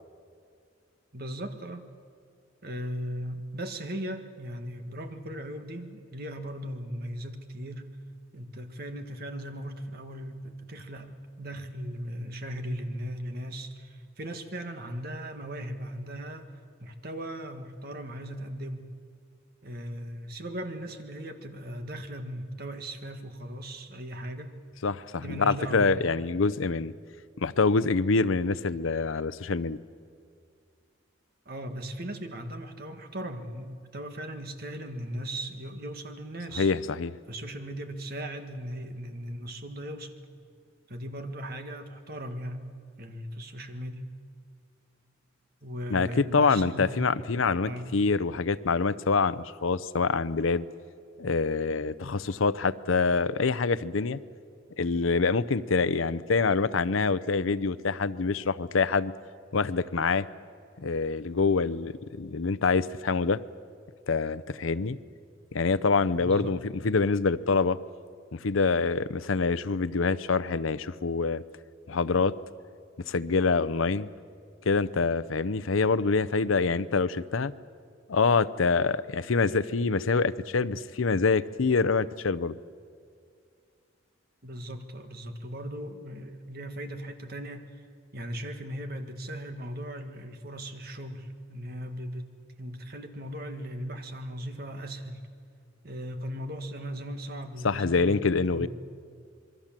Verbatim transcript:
بالظبط اه. آه، بس هي يعني برغم كل العيوب دي ليها برضه مميزات كتير. انت كفايه ان انت فعلا زي ما قلت في الاول بتخلق دخل شهري للنا- لناس. في ناس فعلا عندها مواهب، عندها محتوى محترم عايزه تقدمه. آه، سيبك بقى من الناس اللي هي بتبقى داخله بمحتوى اسفاف وخلاص اي حاجه. صح صح، دي ده ملناش على دعوه فكرة بيها. يعني جزء من محتوى، جزء كبير من الناس اللي على السوشيال ميديا. اه بس في ناس بيبقى عندها محتوى محترم، محتوى فعلا يستاهل ان الناس ي- يوصل صحيح للناس. صحيح. فالسوشيال ميديا بتساعد ان هي- ان إن إن الصوت ده يوصل. فدي برضو حاجة تحترم يعني في ال- في السوشيال ميديا. ما اكيد طبعا، ما وبس انت في مع... في معلومات اه. كتير وحاجات، معلومات سواء عن اشخاص، سواء عن بلاد، آه، تخصصات حتى، اي حاجه في الدنيا اللي بقى ممكن تلاقي، يعني تلاقي معلومات عنها، وتلاقي فيديو، وتلاقي حد بيشرح، وتلاقي حد واخدك معاه آه، لجوه ال- اللي انت عايز تفهمه ده. انت انت فاهمني؟ يعني هي طبعا برضه بالظبط. مفي- مفيده بالنسبه للطلبه، مفيده آه، مثلا اللي هيشوفوا فيديوهات شرح، اللي هيشوفوا آه، محاضرات متسجله اونلاين كده. انت فاهمني؟ فهي برضو ليها فايده، يعني انت لو شلتها اه انت، يعني في مزا... في مساوئ هتتشال، بس في مزايا كتير قوي هتتشال برضو. بالظبط بالظبط وبرضو ليها فايدة في حتة تانية. يعني شايف ان هي بقت بتسهل موضوع ال- الفرص الشغل، ان هي ب- بت- بتخلي موضوع ال- البحث عن وظيفة اسهل. آه، كان الموضوع زمان زمان صعب صح، ولازم زي كل لينكد ان وغيره.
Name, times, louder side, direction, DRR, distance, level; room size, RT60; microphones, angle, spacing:
voice 1, 1.1-1.8 2.6-7.9 8.3-16.5 16.8-18.9 19.6-24.6 25.2-26.0 31.4-36.7 37.3-40.1 40.9-42.7 43.0-44.1 45.6-47.2 47.6-47.9 66.1-66.6 84.4-87.8 88.1-92.3 92.6-95.2 95.8-98.7, equal, 50° right, 7 dB, 1.8 m, -38 dB
voice 2, 24.8-26.9 27.4-29.8 36.6-37.1 45.9-50.6 51.2-54.2 54.8-59.1 59.5-60.3 60.8-63.4 64.1-65.0 65.5-67.8 68.3-71.4 71.9-72.4 73.0-74.1 74.7-77.5 78.1-82.6 97.6-98.7, left 4 dB, 80° left, 17 dB, 0.6 m, -26 dB
27.0 x 22.0 x 7.5 m, 2.3 s
head